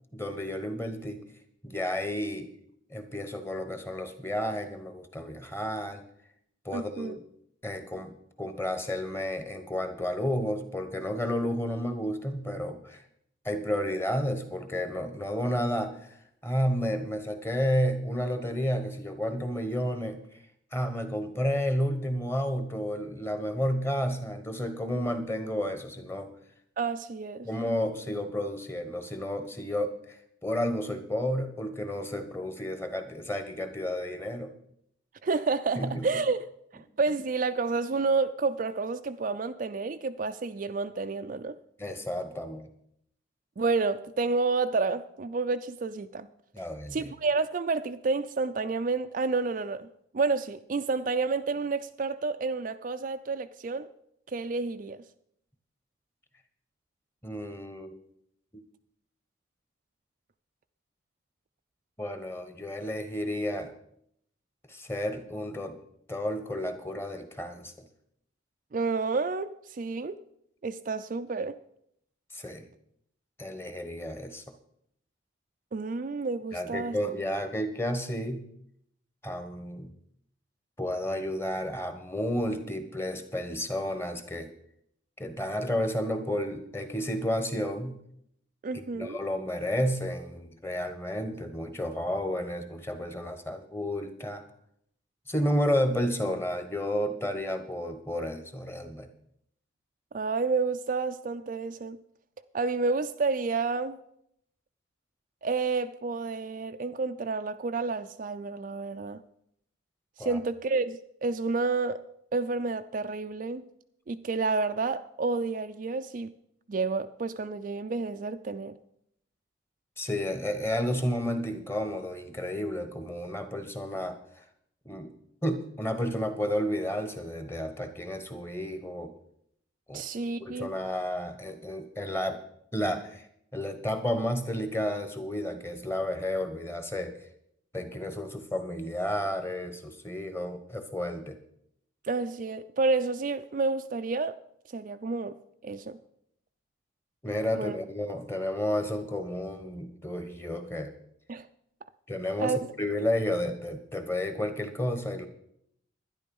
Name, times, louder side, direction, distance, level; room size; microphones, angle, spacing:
voice 1, 0.1-1.2 1.6-2.5 2.9-6.0 6.6-7.1 7.6-8.1 8.4-13.0 13.4-20.2 20.7-26.3 27.4-34.5 35.8-36.1 41.8-42.7 46.5-47.1 57.2-58.0 62.0-63.7 64.7-65.8 66.1-67.7 72.3-72.7 73.4-74.4 76.5-78.5 79.2-79.9 80.8-84.5 85.2-88.0 88.7-94.4 95.3-99.1 110.2-110.4 120.0-124.4 124.8-125.1 125.4-129.1 129.9-130.0 130.4-132.4 132.7-133.3 133.5-137.1 137.7-141.4 147.2-150.9 152.1-155.3, equal, 10° left, 1.0 m, -31 dB
voice 2, 6.7-7.2 26.8-27.5 35.2-36.4 36.7-41.6 43.6-46.3 46.9-49.9 50.1-53.9 54.3-55.0 68.7-70.2 70.6-71.5 75.7-77.0 88.6-89.2 100.1-102.0 102.5-104.0 105.4-109.2 110.2-112.0 112.3-113.6 114.1-116.3 116.7-118.7 129.9-130.7 142.0-144.4 144.7-145.3 145.6-146.0 147.6-147.7 151.3-151.5 152.4-152.6, right 4 dB, 40° right, 0.4 m, -30 dB
11.5 x 10.5 x 5.4 m
head